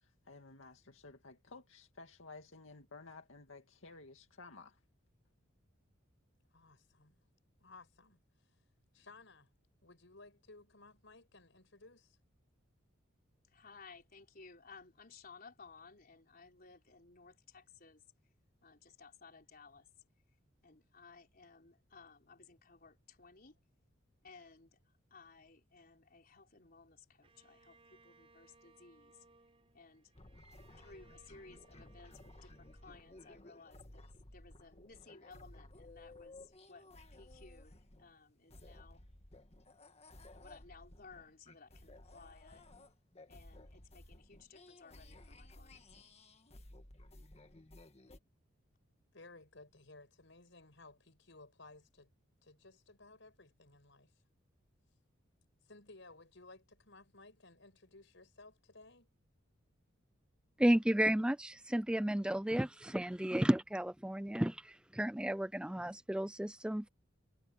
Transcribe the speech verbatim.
I am a Master Certified Coach specializing in burnout and vicarious trauma. Awesome. Awesome. Shauna, would you like to come off mic and introduce? Hi, thank you. Um, I'm Shauna Vaughn, and I live in North Texas, uh, just outside of Dallas. And I am, um, I was in cohort twenty, and I am a health and wellness coach. I help people reverse disease. And through a series of events with different clients, I realized that there was a missing element, and that was what P Q um, is now, what I've now learned so that I can apply it. And it's making a huge difference already for my clients. Very good to hear. It's amazing how P Q applies to, to just about everything in life. Cynthia, would you like to come off mic and introduce yourself today? Thank you very much. Cynthia Mendolia, San Diego, California. Currently, I work in a hospital system.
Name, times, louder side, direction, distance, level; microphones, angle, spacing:
voice 1, 0.0-4.8, left 3 dB, 80° left, 2.2 m, -54 dB
voice 2, 6.5-7.2 7.6-8.2 8.9-9.5 9.8-12.2 49.1-52.1 52.4-54.1 55.7-59.1, left 3 dB, 65° left, 6.4 m, -58 dB
voice 3, 13.5-18.0 18.6-19.9 20.6-23.6 24.2-29.3 29.7-30.3 30.8-34.0 34.3-39.0 40.3-42.7 43.3-45.8, left 4 dB, 50° left, 4.0 m, -58 dB
Bowed string instrument, 27.2-34.5, right 3 dB, 30° right, 3.6 m, -67 dB
sound 1, 30.1-38.1 38.5-48.2, left 1 dB, 30° left, 1.7 m, -57 dB
voice 4, 60.6-66.9, right 1 dB, 5° right, 0.4 m, -32 dB
head